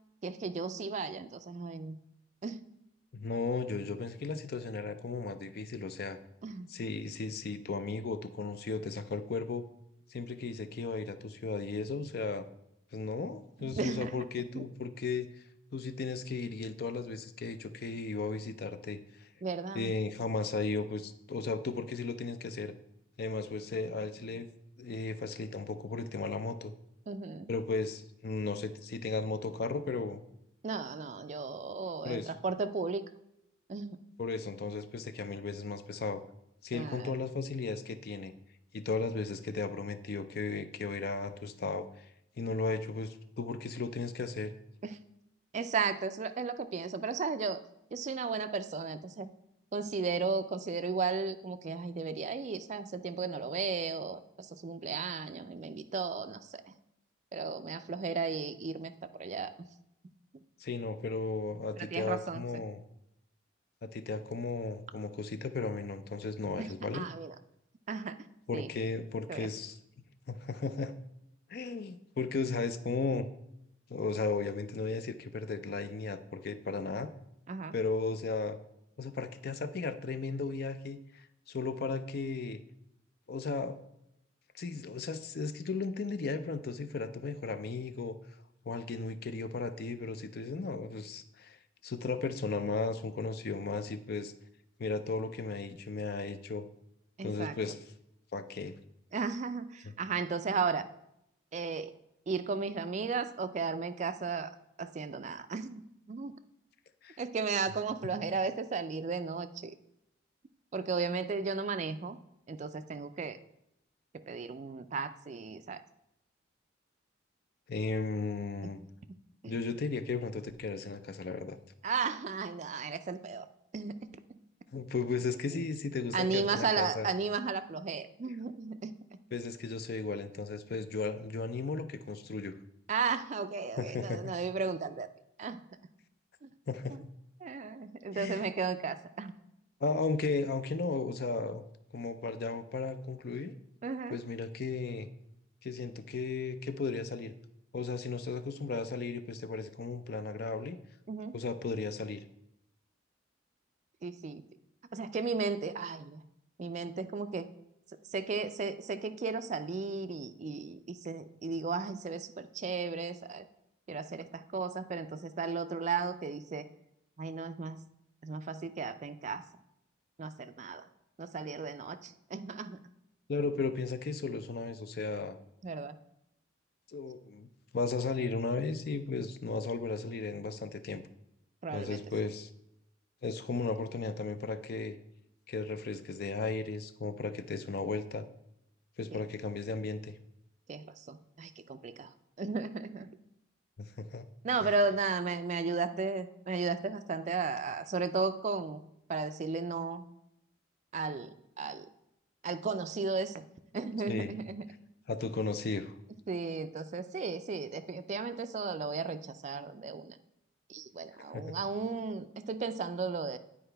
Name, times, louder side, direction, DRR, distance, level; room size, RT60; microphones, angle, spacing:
voice 1, 0.2-2.0 2.4-2.6 6.4-6.7 13.6-14.3 14.5-14.7 19.4-19.9 27.1-27.5 30.6-33.1 33.7-34.0 36.7-37.1 44.8-45.0 45.5-47.6 47.9-49.3 49.7-56.7 57.3-58.9 59.2-59.5 61.8-62.6 66.6-67.3 67.9-68.2 68.5-68.7 69.3-69.5 77.5-77.8 97.2-97.6 99.1-100.8 101.5-101.9 102.3-104.5 104.8-105.8 106.1-106.4 107.2-109.8 110.7-112.2 112.5-113.4 114.3-115.8 119.4-119.6 121.8-123.5 123.7-124.4 125.5-125.6 126.1-129.0 132.9-135.1 135.4-135.6 136.4-136.5 137.4-139.3 143.8-144.2 151.1-151.3 154.0-154.4 154.9-156.2 156.6-157.5 158.1-163.5 163.9-166.7 167.2-167.8 168.2-169.4 170.2-170.8 171.2-172.8 175.6-176.0 181.6-182.0 189.1-189.2 190.7-192.1 192.4-193.1 194.4-198.8 199.1-200.0 200.9-201.9 202.4-203.4 203.7-204.7 206.3-210.2 210.7-213.4, right 4 dB, 35° right, 12 dB, 0.3 m, -35 dB
voice 2, 3.1-6.2 6.7-9.6 10.1-12.5 12.9-15.3 15.7-19.3 19.7-22.7 23.2-24.5 24.8-26.7 27.5-30.2 32.0-32.3 34.2-36.2 36.6-38.3 38.7-41.9 42.4-44.5 60.6-62.8 63.8-67.1 68.5-69.8 70.3-70.9 71.5-73.3 73.9-77.1 77.7-78.6 79.0-82.6 83.3-83.8 84.6-88.2 88.7-91.6 91.8-94.3 94.8-96.6 97.2-97.8 98.3-98.8 107.0-107.2 117.7-118.8 119.4-121.6 124.7-127.1 129.3-132.5 133.8-134.3 136.7-137.0 138.1-138.5 139.8-141.6 141.9-143.5 144.1-145.1 145.6-147.3 147.7-150.8 151.3-152.2 173.3-175.4 176.9-177.5 177.7-181.0 181.7-182.5 183.2-185.0 185.5-188.3 189.0-190.1 193.8-194.3 204.1-204.3 205.1-205.9 211.3-211.6, left 4 dB, 50° left, 11 dB, 0.4 m, -35 dB
9.8 x 4.8 x 3.3 m, 0.81 s
head